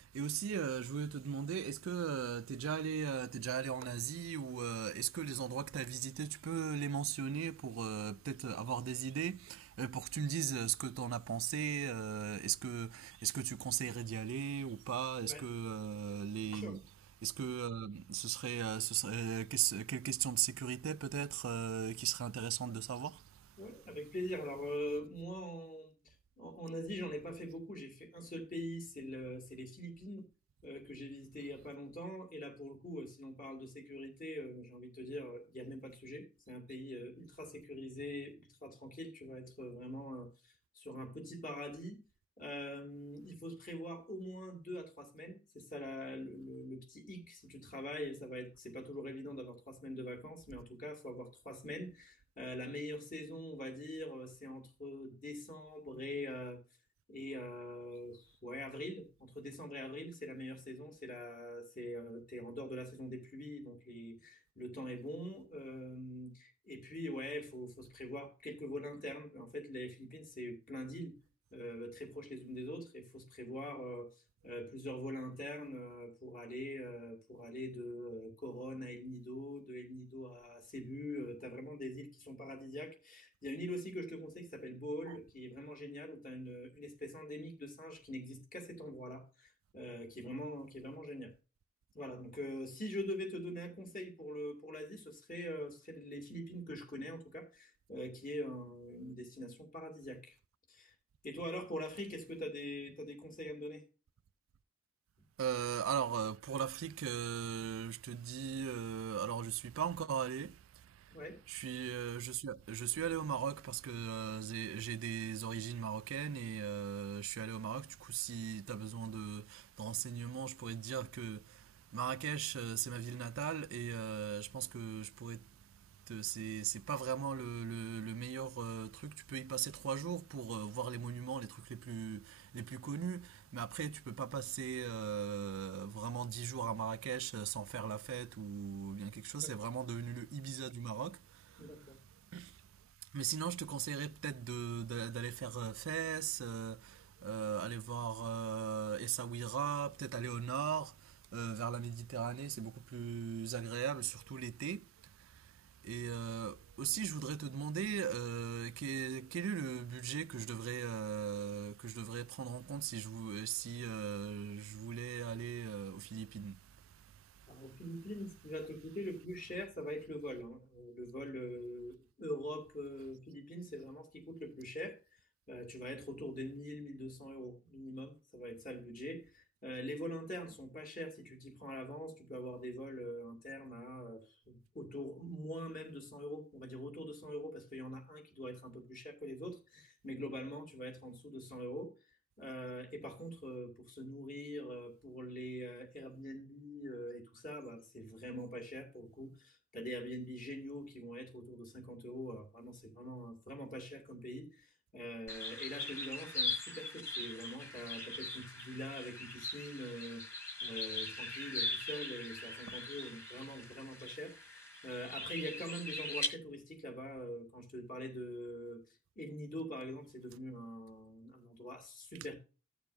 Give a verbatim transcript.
Et aussi, euh, je voulais te demander, est-ce que euh, t'es déjà allé, euh, t'es déjà allé en Asie ou euh, est-ce que les endroits que tu as visités, tu peux les mentionner pour euh, peut-être avoir des idées, euh, pour que tu me dises euh, ce que tu en as pensé, euh, est-ce que, est-ce que tu conseillerais d'y aller ou pas, est-ce que Ouais, euh, les, sûr. est-ce que euh, ce serait, euh, ce serait quelle quelle question de sécurité peut-être euh, qui serait intéressante de savoir? Ouais, avec plaisir. Alors, euh, moi, en, en- en Asie, j'en ai pas fait beaucoup. J'ai fait un seul pays, c'est le, c'est les Philippines, euh, que j'ai visité il y a pas longtemps. Et là, pour le coup, euh, si l'on parle de sécurité, euh, j'ai envie de te dire, euh, il n'y a même pas de sujet. C'est un pays euh, ultra sécurisé, ultra tranquille. Tu vas être euh, vraiment euh, sur un petit paradis. Euh, il faut se prévoir au moins deux à trois semaines. C'est ça la- le, le- le petit hic. Si tu travailles, ça va être, c'est pas toujours évident d'avoir trois semaines de vacances, mais en tout cas, il faut avoir trois semaines. Euh, la meilleure saison, on va dire, euh, c'est entre décembre et, euh, et euh, ouais, avril. Entre décembre et avril, c'est la meilleure saison. C'est la, c'est, euh, t'es en dehors de la saison des pluies, donc les- le temps est bon. Euh, et puis, ouais, il faut, faut se prévoir quelques vols internes. En fait, les Philippines, c'est plein d'îles, euh, très proches les unes des autres. Et il faut se prévoir euh, euh, plusieurs vols internes euh, pour aller, euh, pour aller de euh, Coron à El Nido, de El Nido à Cebu. Tu as vraiment des îles qui sont paradisiaques. Il y a une île aussi que je te conseille qui s'appelle Bohol, qui est vraiment géniale, où tu as une, une espèce endémique de singe qui n'existe qu'à cet endroit-là, euh, qui est vraiment, qui est vraiment génial. Voilà, donc euh, si je devais te donner un conseil pour le, pour l'Asie, ce serait, euh, ce serait les Philippines que je connais en tout cas, euh, qui est un- une destination paradisiaque. Et toi alors pour l'Afrique, est-ce que tu as des, t'as des conseils à me donner? Euh, alors euh, pour l'Afrique, euh, je te dis, euh, alors je suis pas encore allé. Ouais, Je suis, euh, je suis, je suis allé au Maroc parce que euh, j'ai j'ai des origines marocaines et euh, je suis allé au Maroc. Du coup, si tu as besoin de, de renseignements, je pourrais te dire que Marrakech, euh, c'est ma ville natale et euh, je pense que je pourrais te, c'est, c'est pas vraiment le, le- le meilleur euh, truc. Tu peux y passer trois jours pour euh, voir les monuments, les trucs les plus, les plus connus, mais après, tu peux pas passer euh, vraiment dix jours à Marrakech euh, sans faire la fête ou bien quelque chose. C'est d'accord, vraiment devenu le Ibiza du Maroc. d'accord. Mais sinon, je te conseillerais peut-être de, de- d'aller faire euh, Fès, euh, euh, aller voir euh, Essaouira, peut-être aller au nord, euh, vers la Méditerranée, c'est beaucoup plus agréable, surtout l'été. Et euh, aussi, je voudrais te demander euh, quel, quel est le budget que je devrais, euh, que je devrais prendre en compte si je, vou- si, euh, je voulais aller euh, aux Philippines. Alors, aux Philippines, ce qui va te coûter le plus cher, ça va être le vol, hein. Euh, Le vol euh, Europe-Philippines, c'est vraiment ce qui coûte le plus cher. Euh, tu vas être autour des mille, mille deux cents euros minimum. Ça va être ça le budget. Euh, les vols internes sont pas chers si tu t'y prends à l'avance. Tu peux avoir des vols euh, internes à euh, autour, moins même de cent euros. On va dire autour de cent euros parce qu'il y en a un qui doit être un peu plus cher que les autres. Mais globalement, tu vas être en dessous de cent euros. Euh, et par contre, euh, pour se nourrir, euh, pour les euh, Airbnb euh, et tout ça, bah, c'est vraiment pas cher pour le coup. Tu as des Airbnb géniaux qui vont être autour de cinquante euros. Alors, vraiment, c'est vraiment, vraiment pas cher comme pays. Euh, et là, je te dis vraiment, c'est un super truc. C'est vraiment, tu as, peut-être une petite villa avec une piscine euh, euh, tranquille, tout seul, et c'est à cinquante euros. Donc vraiment, vraiment pas cher. Euh, après, il y a quand même des endroits très touristiques là-bas. Euh, quand je te parlais de El Nido, par exemple, c'est devenu un, un endroit super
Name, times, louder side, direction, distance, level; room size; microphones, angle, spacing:
voice 1, 0.1-16.8 17.2-23.1 105.4-110.5 111.5-121.4 121.9-125.4 126.1-132.2 132.5-133.3 133.5-141.2 142.3-142.5 143.1-146.8 147.2-150.9 151.3-154.8 155.8-166.5, right 8 dB, 75° right, 0.4 m, -38 dB
voice 2, 16.3-16.8 23.6-25.9 26.4-30.3 30.6-42.0 42.4-56.6 57.1-71.2 71.5-74.1 74.4-91.3 91.9-100.3 100.7-100.9 101.2-103.8 111.1-111.4 139.4-139.7 141.6-142.0 167.5-175.0 175.5-191.9 192.4-218.8 219.2-222.4, equal, 40° left, 2.4 m, -44 dB
sound 1, 205.3-216.3, left 2 dB, 10° left, 1.6 m, -41 dB
14.5 x 6.8 x 2.6 m
head